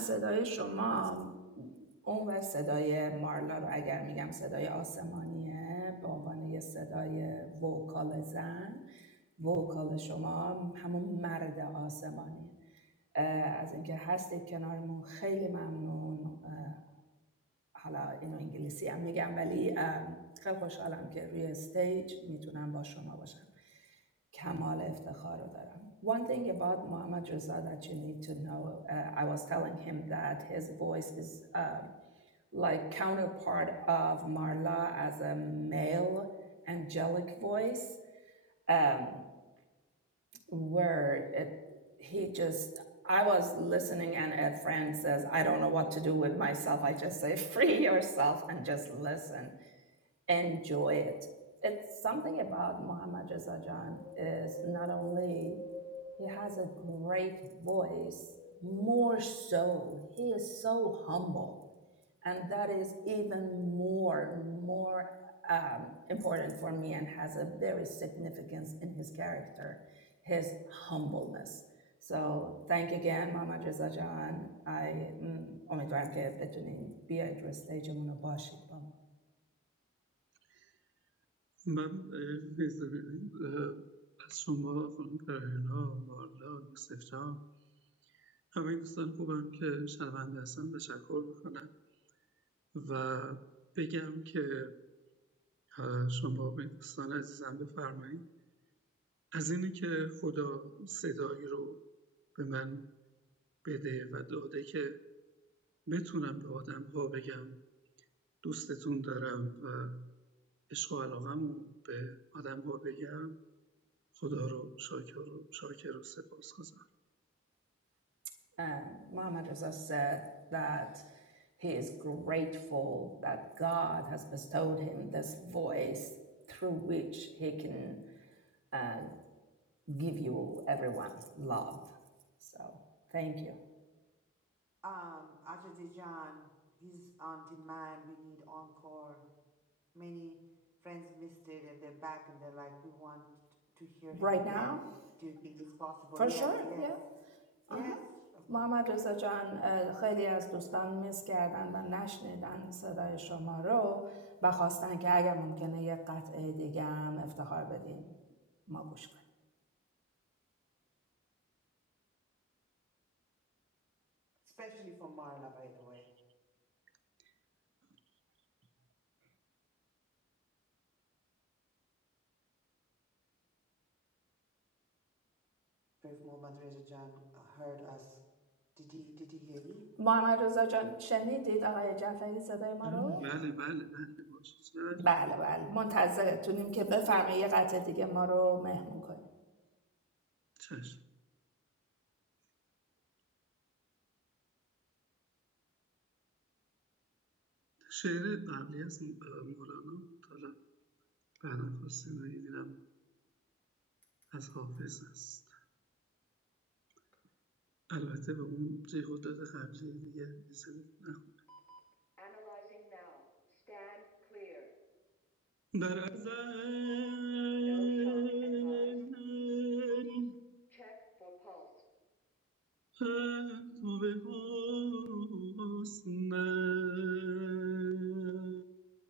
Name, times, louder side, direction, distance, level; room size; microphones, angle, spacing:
voice 1, 0.0-9.0 9.4-12.5 13.1-16.8 17.7-23.3 24.3-31.9 32.5-36.3 36.6-37.8 38.7-39.2 40.5-49.5 50.3-51.2 51.6-55.6 56.2-58.2 58.6-61.6 62.2-69.8 70.2-71.6 72.1-78.9 118.6-120.2 120.5-121.0 121.6-126.1 126.5-128.0 128.7-129.1 129.9-131.8 132.6-132.7 133.1-133.6 144.1-144.8 146.2-147.0 147.7-148.0 148.5-158.1 158.7-159.1 180.0-183.2 185.0-189.2, right 2 dB, 80° right, 1.6 m, -34 dB
Wind, 53.8-57.4 58.0-59.2 59.7-59.8, right 2 dB, 30° left, 1.5 m, -46 dB
voice 2, 81.6-83.8 84.2-87.4 88.5-91.7 92.7-93.4 93.8-94.8 95.7-98.2 99.3-101.8 102.4-102.8 103.6-105.0 105.9-107.6 108.4-110.1 110.7-113.3 114.2-116.8 182.8-185.1 190.6-191.0 197.8-200.5 201.4-202.8 204.3-205.4 207.9-211.2 215.7-220.6 223.0-228.6, right 3 dB, 60° right, 0.5 m, -38 dB
voice 3, 134.8-136.5 136.8-139.2 139.9-140.4 140.8-143.3 143.8-144.7 145.2-146.9 147.7-148.0 148.3-148.7 164.5-166.1 176.0-178.2 178.8-179.8, right 2 dB, 10° right, 1.9 m, -49 dB
sound 1, 204.0-204.2 204.5-204.8 205.2-205.3 207.1-207.2 211.1-211.2 211.5-213.2 213.5-214.7 216.8-217.3 217.6-218.9 219.9-220.3 220.7-221.8, equal, 10° left, 1.9 m, -53 dB
29.0 x 10.0 x 2.9 m
head